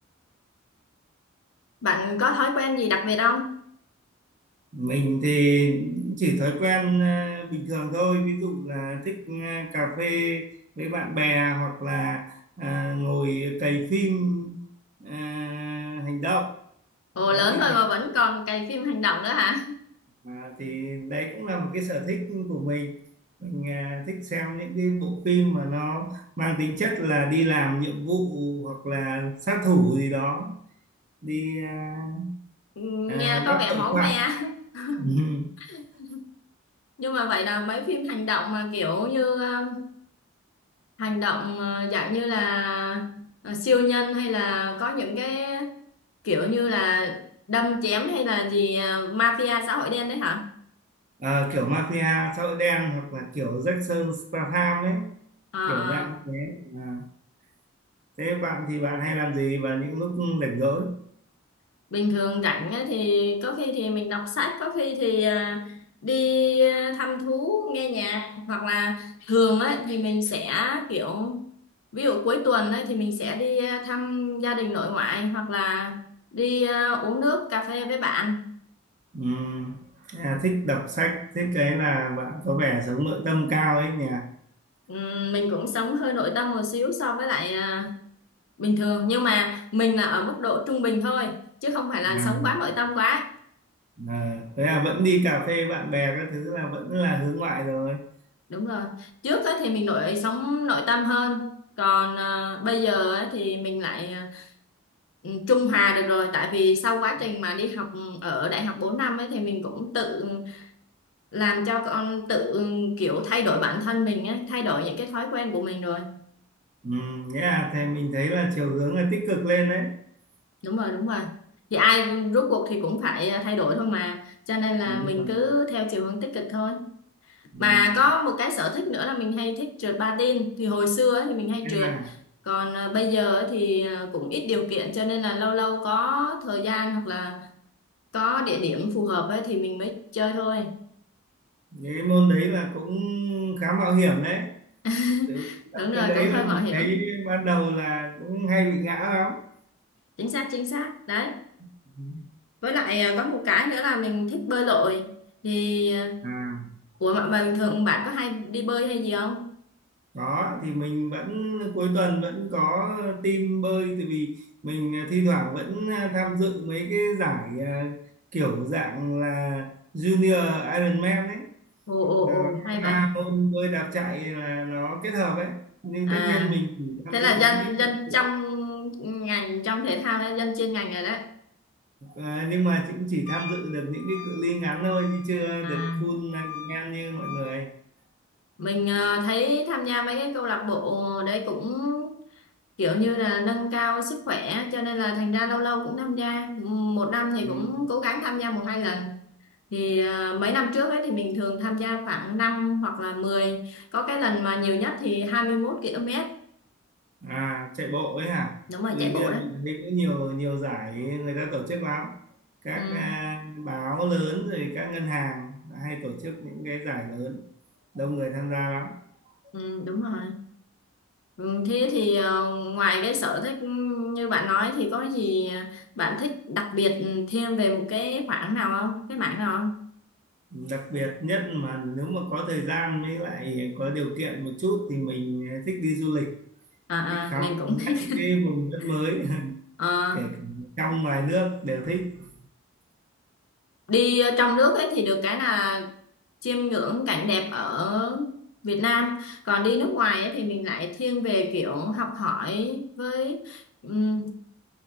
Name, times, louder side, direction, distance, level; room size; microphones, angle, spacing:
voice 1, 1.8-3.5 17.2-19.8 32.8-35.2 35.7-36.2 37.0-39.9 41.0-45.7 46.2-50.5 55.5-56.2 61.9-71.5 71.9-76.1 76.3-78.6 84.9-88.0 88.6-91.4 91.6-93.3 98.5-101.5 101.8-104.5 105.2-110.7 111.3-116.2 120.6-121.4 121.7-126.9 127.6-132.0 132.5-137.5 138.1-140.9 144.8-147.0 150.2-151.4 152.6-155.1 155.4-156.3 157.0-159.5 171.9-173.1 176.1-176.6 177.1-181.3 185.6-186.0 188.6-192.2 192.8-199.2 199.7-206.3 208.7-209.5 212.7-213.2 219.5-220.4 221.4-229.8 236.9-238.3 239.8-240.3 243.9-245.9 246.4-248.3 248.6-254.3, left 4 dB, 85° left, 0.5 m, -25 dB
voice 2, 4.7-10.4 10.8-14.6 15.0-16.5 17.3-17.8 20.2-22.9 23.4-30.5 31.2-32.3 33.1-34.3 35.0-35.5 51.2-55.1 55.7-57.1 58.2-60.9 79.1-84.3 92.1-92.6 94.0-98.0 116.8-120.0 124.9-125.5 127.5-128.0 131.6-132.1 141.7-144.5 145.3-145.4 145.7-149.4 152.0-152.2 156.2-156.7 160.1-168.0 168.3-171.5 172.2-175.6 175.8-177.7 178.1-178.2 182.1-187.7 197.4-197.9 207.2-208.5 208.9-212.1 212.6-217.4 217.9-219.0 230.5-236.4 237.1-239.6 240.1-242.3, right 2 dB, 40° right, 0.5 m, -27 dB
Wind instrument woodwind instrument, 183.3-187.5, left 9 dB, 50° left, 0.7 m, -39 dB
5.5 x 2.7 x 2.4 m
head